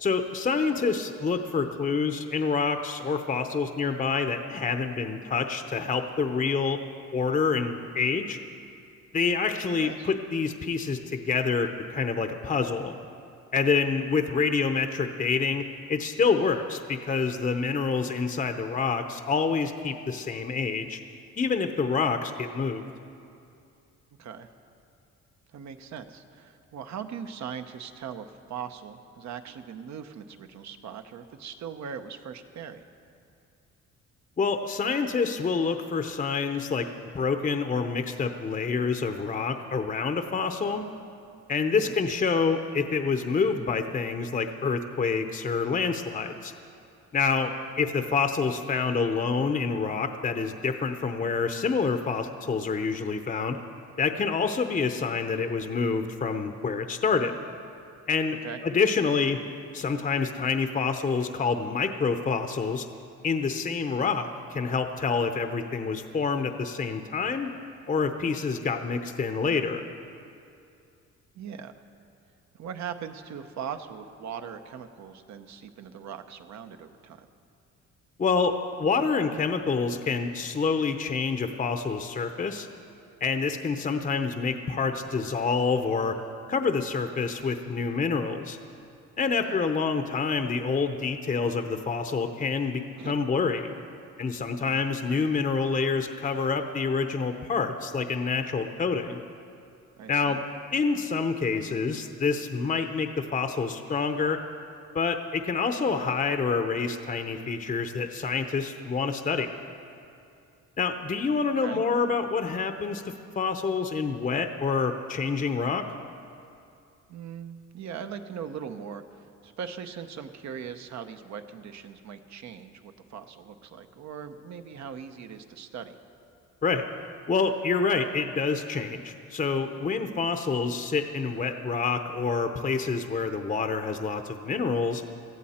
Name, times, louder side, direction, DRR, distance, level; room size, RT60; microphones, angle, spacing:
voice 1, 0.0-6.8 7.1-8.4 9.1-13.0 13.5-21.0 21.4-22.8 34.4-36.9 37.1-40.9 41.5-46.5 47.1-53.6 54.0-57.4 58.1-58.4 58.6-59.4 59.7-62.9 63.2-67.5 67.9-69.8 78.2-82.7 83.2-86.2 86.5-88.6 89.2-93.7 94.2-99.2 100.1-100.4 100.7-104.4 104.9-109.5 110.8-113.0 113.4-115.9 126.6-126.8 127.3-135.0, left 5 dB, 25° left, 7 dB, 0.7 m, -27 dB
voice 2, 9.7-10.1 24.2-24.5 25.5-32.9 41.8-42.0 58.4-58.6 71.3-71.8 72.5-77.3 89.3-89.7 93.0-93.1 100.0-100.4 111.6-111.8 117.1-126.0, right 7 dB, 65° right, 8 dB, 0.9 m, -40 dB
17.5 x 13.5 x 4.3 m, 2.5 s
cardioid pair, 90°, 30 cm